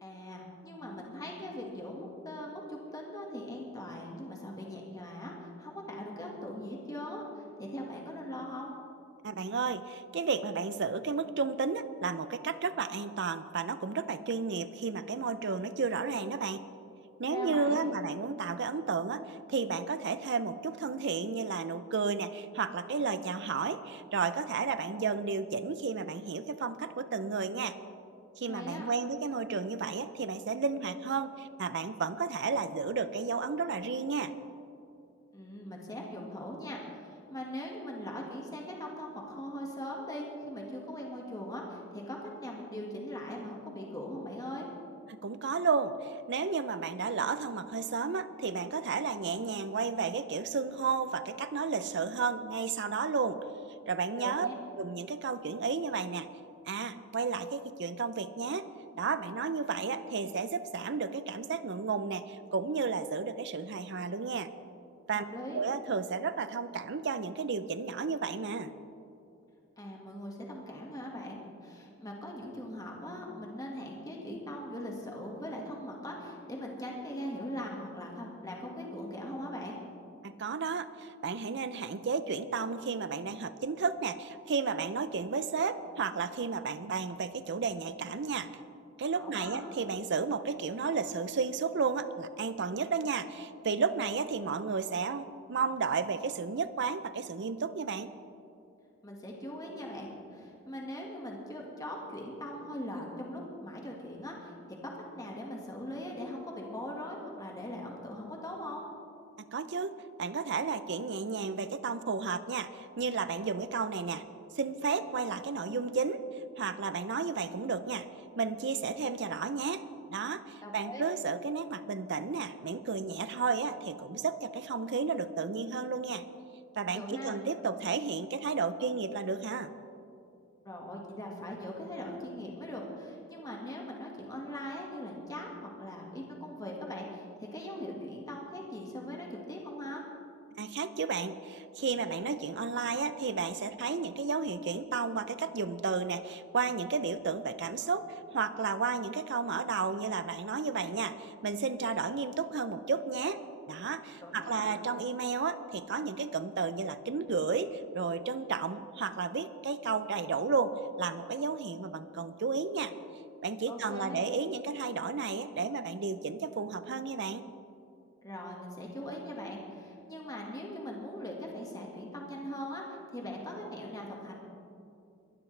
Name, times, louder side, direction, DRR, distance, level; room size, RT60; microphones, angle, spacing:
voice 1, 0.0-8.7 17.3-17.8 28.5-28.9 35.3-44.7 54.2-54.5 65.1-65.6 69.8-79.8 89.2-89.6 99.0-104.5 104.8-108.8 120.6-121.1 126.9-127.4 130.6-140.0 154.2-154.7 163.7-164.2 168.2-172.8 173.1-174.4, left 1 dB, 15° left, -1 dB, 1.7 m, -41 dB
voice 2, 9.2-16.6 17.2-27.7 28.4-34.3 45.1-53.4 53.9-54.5 54.8-56.3 56.7-58.7 59.0-64.5 65.1-65.2 65.5-68.7 80.2-88.5 89.0-98.1 109.5-109.9 110.2-114.2 114.5-116.2 116.6-118.1 118.4-119.8 120.1-126.2 126.8-129.7 140.6-162.9 163.4-167.4, right 5 dB, 60° right, 13 dB, 0.6 m, -32 dB
22.5 x 12.0 x 3.3 m, 2.6 s
head